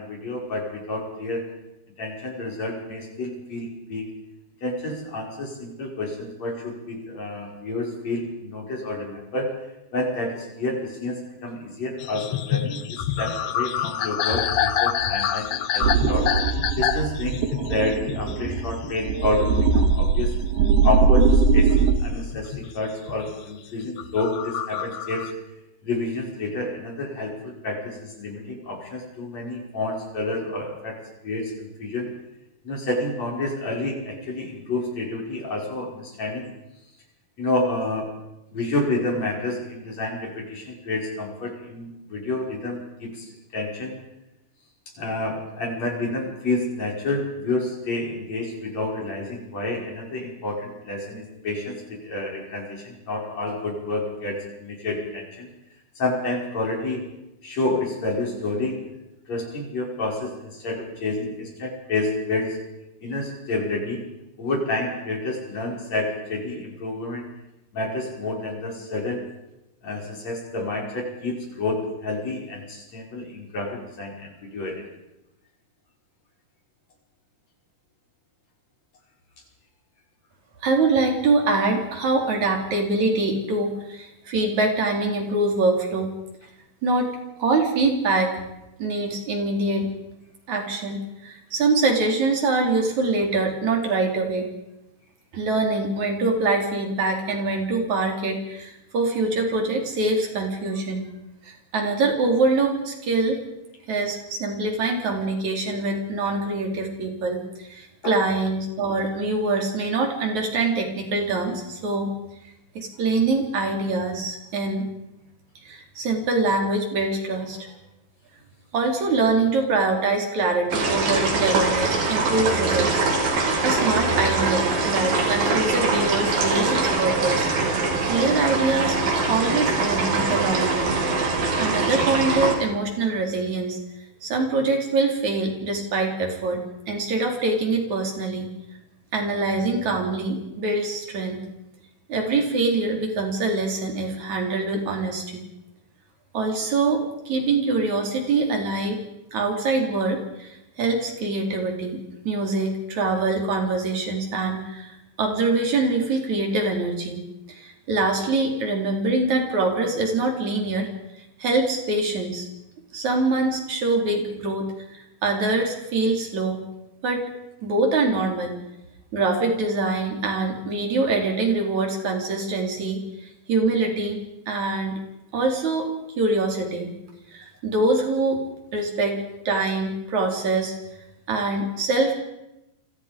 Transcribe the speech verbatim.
video, but without clear intention, the result may still feel weak. Tensions answers simple questions: what should be uh, viewers feel, notice, or remember? When that is clear, decisions become easier. Also, learning is step away from your work before timeline has a short. Distance brings clarity after a short pain problem becomes obvious. Awkward spacing, unnecessary cuts, or confusing flow. This habit saves revisions later. Another helpful practice is limiting options. Too many fonts, colors, or effects creates confusion. You know, setting boundaries early actually improves creativity. Also, understanding, you know, uh, visual rhythm matters in design. Repetition creates comfort. In video, rhythm keeps tension. Uh, and when rhythm feels natural, viewers stay engaged without realizing why. Another important lesson is patience with uh, recognition. Not all good work gets immediate attention. Sometimes quality show its value slowly. Trusting your process instead of chasing instant praise builds inner stability. Over time, creators learn that steady improvement matters more than the sudden uh, success. The mindset keeps growth healthy and sustainable in graphic design and video editing. I would like to add how adaptability to feedback timing improves workflow. Not all feedback needs immediate action. Some suggestions are useful later, not right away. Learning when to apply feedback and when to park it for future projects saves confusion. Another overlooked skill is simplifying communication with non creative people. Clients or viewers may not understand technical terms, so explaining ideas in simple language builds trust. Also, learning to prioritize clarity over cleverness improves results. A smart idea that confuses viewers loses its purpose. Clear ideas always win in the long run. Another point is emotional resilience. Some projects will fail despite effort. Instead of taking it personally, analyzing calmly builds strength. Every failure becomes a lesson if handled with honesty. Also, keeping curiosity alive outside work helps creativity. Music, travel, conversations, and observation refill creative energy. Lastly, remembering that progress is not linear helps patience. Some months show big growth, others feel slow, but both are normal. Graphic design and video editing rewards consistency, humility, and also curiosity. Those who respect time, process, and self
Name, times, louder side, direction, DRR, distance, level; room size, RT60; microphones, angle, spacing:
voice 1, 0.0-1.4 2.0-4.1 4.6-9.5 9.9-11.1 11.4-16.3 16.8-20.3 20.8-25.3 25.8-31.0 31.2-32.1 32.6-36.5 37.4-38.1 38.5-44.0 45.0-55.5 56.0-57.1 57.4-58.8 59.3-62.6 63.0-64.0 64.4-67.3 67.7-69.3 69.8-74.8 108.0-108.1, left 2 dB, 45° left, -1 dB, 6.6 m, -29 dB
sound 1, 12.0-21.9 22.3-23.3 23.8-25.3, left 10 dB, 65° left, 1.8 m, -28 dB
sound 2, 15.8-22.0, right 5 dB, 85° right, 4.0 m, -20 dB
voice 2, 80.6-86.1 86.8-88.4 88.8-89.9 90.5-94.5 95.3-101.0 101.4-103.4 103.9-112.1 112.7-114.9 115.6-117.7 118.7-123.3 123.6-127.5 128.1-129.0 129.3-131.0 131.6-133.8 134.2-138.5 139.1-141.4 142.1-145.4 146.3-149.0 149.3-152.0 152.2-157.2 157.5-160.9 161.4-162.5 162.9-166.6 167.0-167.3 167.6-168.5 169.1-175.0 175.3-175.9 176.2-176.9 177.3-178.5 178.7-180.7 181.3-182.2, right 3 dB, 50° right, 2 dB, 5.1 m, -24 dB
Flushing toilet, 120.7-132.6, right 3 dB, 65° right, 5.3 m, -23 dB
29.5 x 26.5 x 5.3 m, 0.93 s
omnidirectional pair, 4.4 m